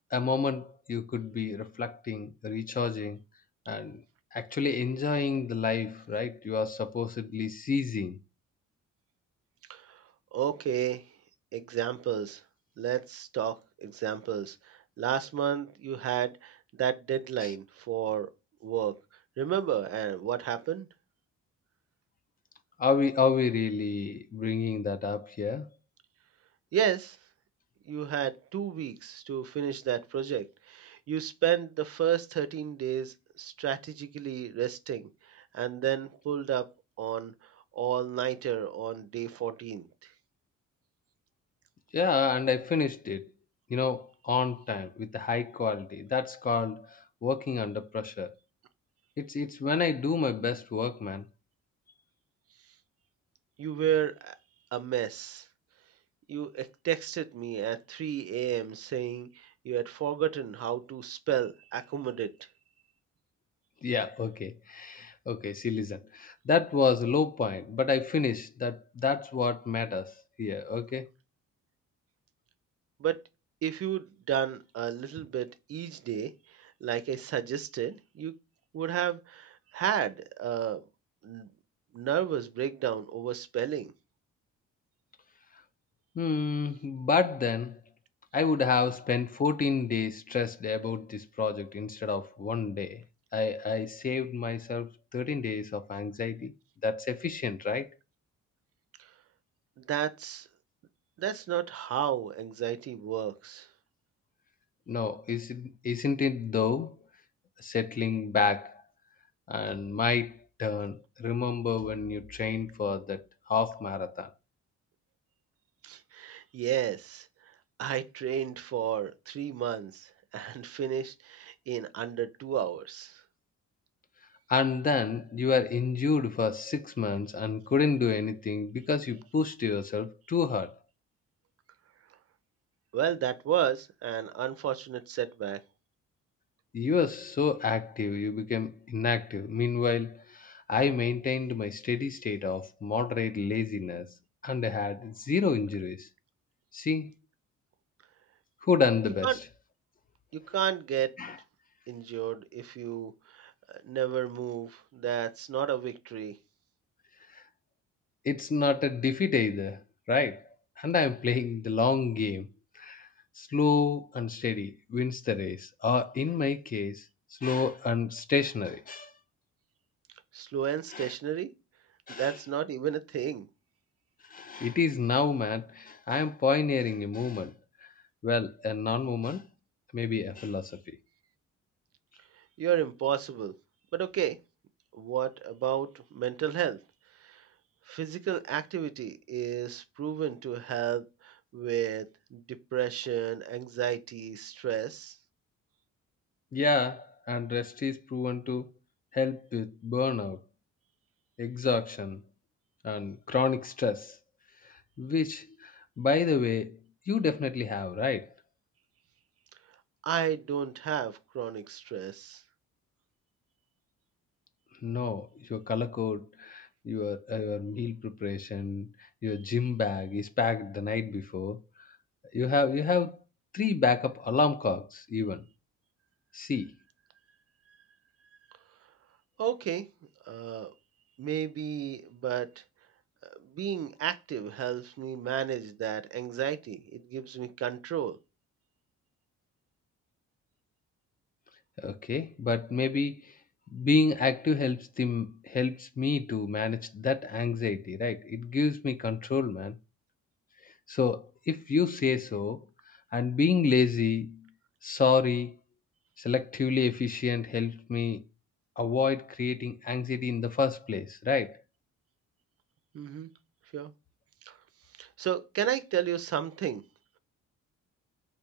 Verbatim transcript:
a moment you could be reflecting, recharging, and actually enjoying the life, right? You are supposedly seizing. Okay, examples. Let's talk examples. Last month you had that deadline for work. Remember, and what happened? Are we are we really bringing that up here? Yes, you had two weeks to finish that project. You spent the first thirteen days strategically resting and then pulled up on all nighter on day fourteenth. Yeah, and I finished it, you know, on time with high quality. That's called working under pressure. It's it's when I do my best work, man. You were a mess. You ex- texted me at three a m saying you had forgotten how to spell accommodate. Yeah, okay. Okay, see, listen. That was a low point, but I finished. That that's what matters here, okay? But if you'd done a little bit each day, like I suggested, you would have had a n- nervous breakdown over spelling. Hmm, but then I would have spent fourteen days stressed about this project instead of one day. I, I saved myself thirteen days of anxiety. That's efficient, right? That's that's not how anxiety works. No, isn't, isn't it though? Settling back and my turn. Remember when you trained for that half marathon? Yes, I trained for three months and finished in under two hours. And then you were injured for six months and couldn't do anything because you pushed yourself too hard. Well, that was an unfortunate setback. You were so active, you became inactive. Meanwhile, I maintained my steady state of moderate laziness and had zero injuries. See, who done the You can't best? you can't get injured if you uh, never move. That's not a victory. It's not a defeat either, right? And I'm playing the long game. Slow and steady wins the race, or in my case, slow and stationary. Slow and stationary? That's not even a thing. It is now, man. I am pioneering a movement. Well, a non movement, maybe a philosophy. You're impossible. But okay, what about mental health? Physical activity is proven to help with depression, anxiety, stress. Yeah, and rest is proven to help with burnout, exhaustion, and chronic stress, which, by the way, you definitely have, right? I don't have chronic stress. No, your color code, your uh, your meal preparation, your gym bag is packed the night before. You have you have three backup alarm clocks even. See, Okay, uh, maybe, but uh, being active helps me manage that anxiety. It gives me control. okay, but maybe being active helps them helps me to manage that anxiety, right? It gives me control, man. So if you say so, and being lazy, sorry, selectively efficient helps me avoid creating anxiety in the first place, right? Hmm. Sure. So, can I tell you something?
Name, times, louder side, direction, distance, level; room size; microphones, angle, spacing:
voice 1, 0.1-3.2 3.7-4.0 4.3-8.2 17.4-17.5 22.8-25.7 41.9-43.2 43.7-48.3 49.2-51.2 63.8-71.0 86.2-87.8 88.3-93.0 93.3-96.5 96.8-97.9 104.9-106.9 107.6-108.8 109.5-114.3 124.5-130.7 136.7-144.1 144.4-146.1 146.7-147.1 148.6-149.4 151.2-151.4 157.3-157.4 158.2-159.8 160.1-160.4 160.8-162.5 162.8-163.1 163.4-167.0 167.4-169.1 170.9-171.1 172.1-172.4 174.3-177.5 178.2-179.4 179.9-180.8 196.5-198.7 199.1-200.4 201.4-202.2 202.8-204.2 205.0-206.7 207.1-208.3 214.8-218.9 219.2-221.6 222.3-223.2 223.5-225.4 226.3-226.7 241.8-243.3 243.7-249.7 250.9-252.6 253.1-254.4 254.8-255.5 256.2-258.2 258.8-261.6, left 5 dB, 30° left, 0.4 m, -29 dB
voice 2, 10.3-11.0 11.5-12.4 12.8-18.3 18.6-18.9 19.4-20.9 26.7-27.2 27.9-36.6 37.0-37.3 37.7-39.9 53.6-54.3 54.7-55.4 56.3-62.3 73.0-73.2 73.6-76.3 76.6-78.3 78.7-80.8 81.2-81.5 81.9-83.9 99.8-100.5 101.2-103.7 115.8-117.3 117.8-123.2 132.9-135.6 149.2-149.4 150.3-151.1 151.9-153.5 153.8-156.3 170.3-171.5 172.2-173.5 182.6-183.5 183.9-184.4 184.9-185.9 186.1-186.8 187.2-187.4 187.9-192.0 192.3-192.4 192.7-195.2 210.0-212.4 229.4-229.8 230.3-230.7 231.2-232.5 233.4-238.2 262.9-263.3 263.7-263.9 264.5-264.6 265.0-266.8, right 10 dB, 50° right, 0.5 m, -32 dB
3.4 x 2.7 x 2.8 m
cardioid pair, 90°, 30 cm